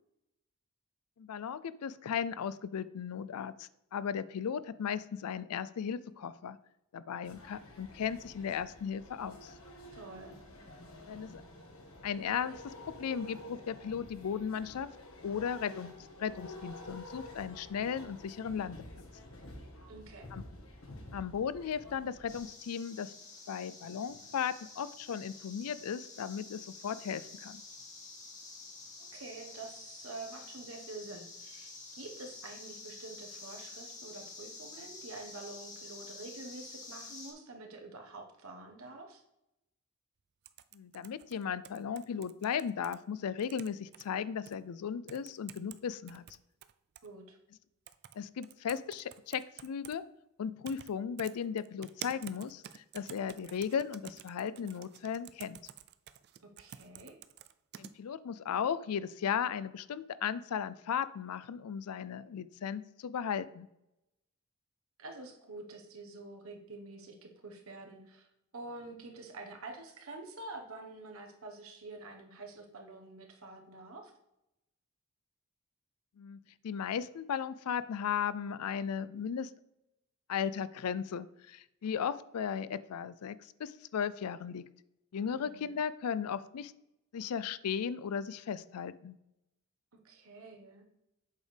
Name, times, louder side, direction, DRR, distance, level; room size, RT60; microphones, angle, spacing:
voice 1, 1.2-6.6 6.9-9.5 11.1-11.4 12.0-12.7 13.0-14.9 15.2-15.9 16.2-19.0 20.3-20.4 21.1-23.1 23.5-27.6 40.7-46.2 48.2-50.0 50.4-55.6 57.8-63.7 76.2-79.5 80.3-84.6 85.1-86.7 87.1-89.2, left 7 dB, 85° left, 16 dB, 0.4 m, -36 dB
sound 1, 7.2-22.5, left 1 dB, 65° left, 1.5 m, -50 dB
voice 2, 9.9-10.4 19.9-20.3 29.1-39.2 47.0-47.4 56.4-57.2 65.0-68.3 68.5-74.1 85.3-85.8 89.9-90.8, right 2 dB, 70° right, 3 dB, 1.2 m, -47 dB
sound 2, 22.3-37.3, left 3 dB, 35° left, 1.8 m, -49 dB
sound 3, 40.4-43.0 43.4-44.0 44.5-44.6 45.1-45.8 46.1-47.1 47.9-48.2 48.4-50.0 50.6-50.9 51.2-57.9, right 10 dB, 50° right, 0.3 m, -49 dB
8.1 x 6.4 x 3.3 m, 0.86 s
head